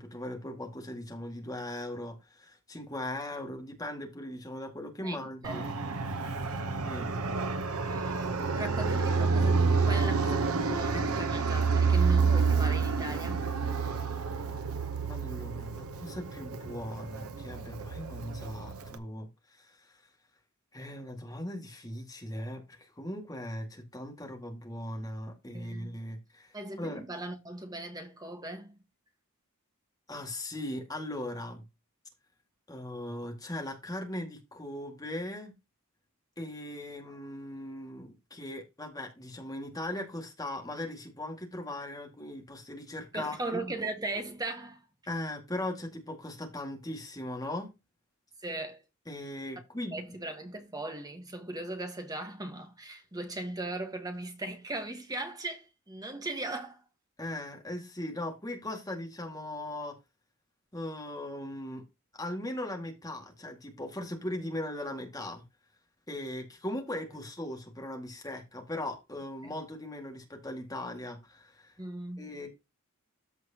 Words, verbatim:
puoi trovare pure qualcosa diciamo di due euro, cinque euro, dipende pure diciamo da quello che Sì. mangi. Sì. Raccontami qualcosa di qual è la cosa più buona che hai mangiato, che non puoi trovare in Italia? Allora, la cosa più buona che abbia mai mangiato è una domanda difficile, eh, perché comunque c'è tanta roba buona Sì. e... Ad esempio mi parlano molto bene del Kobe. Ah sì, allora, eh, c'è la carne di Kobe e, mm, che vabbè, diciamo in Italia costa, magari si può anche trovare in alcuni posti Costa un ricercati, occhio della testa. eh, però c'è tipo costa tantissimo, no? Sì. E qui Prezzi veramente folli. Sono curiosa di assaggiarla, ma duecento euro per una bistecca, mi spiace, non ce li ho. Eh, eh sì, no, qui costa diciamo ehm, almeno la metà, cioè tipo forse pure di meno della metà, e che comunque è costoso per una bistecca, però eh, molto di meno rispetto all'Italia. Mm. E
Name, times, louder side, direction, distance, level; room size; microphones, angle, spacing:
voice 1, 0.0-5.7 6.2-6.3 6.8-7.1 15.1-19.3 19.6-19.9 20.7-26.5 26.8-27.0 30.1-31.6 32.7-35.5 36.4-43.7 45.1-47.7 49.1-50.0 57.2-60.0 60.7-61.8 62.2-65.4 66.1-71.7 72.2-72.5, left 1 dB, 15° left, 1.9 m, -39 dB
voice 2, 5.0-5.6 7.8-13.5 25.5-26.0 26.5-28.8 43.1-44.8 48.4-48.8 49.9-56.8 69.4-69.5 71.8-72.4, right 2 dB, 15° right, 1.4 m, -38 dB
Fixed-wing aircraft airplane, 5.4-19.0, right 4 dB, 70° right, 0.9 m, -29 dB
14.0 x 4.7 x 2.9 m
head